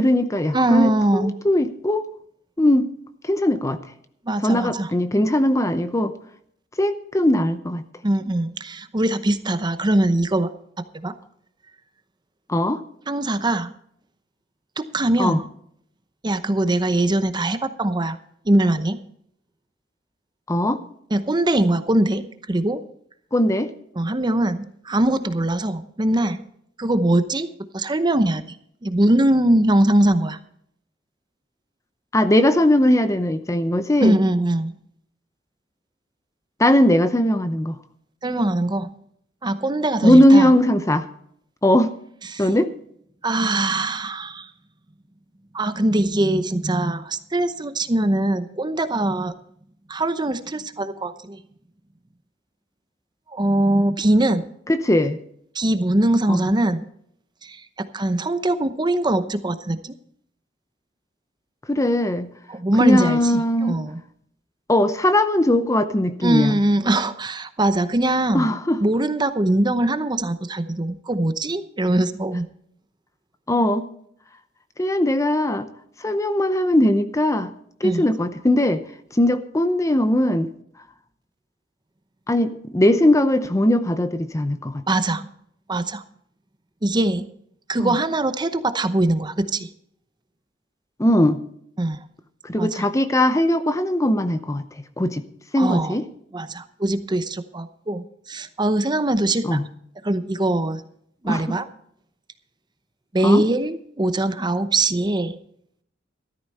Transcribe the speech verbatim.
그러니까 약간의 어. 톡도 있고 음 괜찮을 것 같아. 맞아, 전화가 맞아. 아니 괜찮은 건 아니고 쬐끔 나을 것 같아. 응, 응. 우리 다 비슷하다. 그러면 이거 답해봐. 어? 상사가 툭 하면 어. 야 그거 내가 예전에 다 해봤던 거야. 이 말만 해. 어? 그냥 꼰대인 거야 꼰대. 그리고 꼰대? 어, 한 명은 아무것도 몰라서 맨날 그거 뭐지? 부터 설명해야 돼. 무능형 상사인 거야. 아, 내가 설명을 해야 되는 입장인 거지? 응, 응, 응. 나는 내가 설명하는 거. 설명하는 거? 아, 꼰대가 더 싫다. 무능형 상사. 어, 너는? 아, 아, 근데 이게 진짜 스트레스로 치면은 꼰대가 하루 종일 스트레스 받을 것 같긴 해. 어, B는, 그치? 비무능 상사는 약간 성격은 꼬인 건 없을 것 같은 느낌? 그래. 어, 뭔 말인지 알지? 그냥 어. 어, 사람은 좋을 것 같은 느낌이야. 음, 음. 맞아. 그냥 모른다고 인정을 하는 거잖아, 또 자기도. 그거 뭐지? 이러면서. 어, 그냥 내가 설명만 하면 되니까 괜찮을 음. 것 같아. 근데 진짜 꼰대형은 아니 내 생각을 전혀 받아들이지 않을 것 같아. 맞아. 맞아. 이게 그거 응. 하나로 태도가 다 보이는 거야. 그치? 응. 응. 그리고 맞아. 자기가 하려고 하는 것만 할 것 같아. 고집 센 어, 거지. 맞아. 고집도 있을 것 같고. 아, 생각만 해도 싫다. 어. 그럼 이거 말해봐. 매일 어? 오전 아홉 시에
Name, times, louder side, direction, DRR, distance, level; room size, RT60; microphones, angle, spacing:
voice 1, 0.0-2.0 2.6-2.9 3.2-3.8 4.4-6.1 6.8-7.8 12.5-12.8 15.2-15.4 20.5-20.8 23.3-23.7 32.1-34.2 36.6-37.8 40.0-41.1 41.6-41.9 42.4-42.7 54.7-55.2 56.3-56.5 61.7-62.3 62.8-63.8 64.7-66.6 68.3-68.8 73.5-73.9 74.8-75.7 76.0-77.5 77.8-78.8 79.1-80.5 82.3-84.8 87.8-87.9 91.0-91.4 92.4-94.6 95.0-95.2 95.5-96.1 99.4-99.7 101.2-101.6 103.2-103.4, left 1 dB, 15° left, 11 dB, 0.7 m, -19 dB
voice 2, 0.5-1.3 4.3-4.9 8.0-10.5 10.9-11.1 13.1-13.7 14.8-15.5 16.2-18.2 18.5-19.0 21.1-22.8 24.0-26.4 26.8-27.5 27.7-28.6 28.8-30.4 34.0-34.7 38.2-38.9 39.4-40.5 42.3-42.5 43.2-44.5 45.5-49.3 49.9-51.4 53.3-54.4 55.5-56.9 57.4-57.6 57.9-60.0 62.5-64.0 66.2-72.5 77.8-78.1 84.9-85.3 85.7-86.0 86.8-87.3 87.7-89.7 91.8-92.0 92.6-92.9 95.6-96.0 96.3-99.6 100.0-100.8 101.2-101.6 103.1-105.4, right 1 dB, 25° right, 11 dB, 0.8 m, -22 dB
14.0 x 12.5 x 4.2 m, 0.68 s
head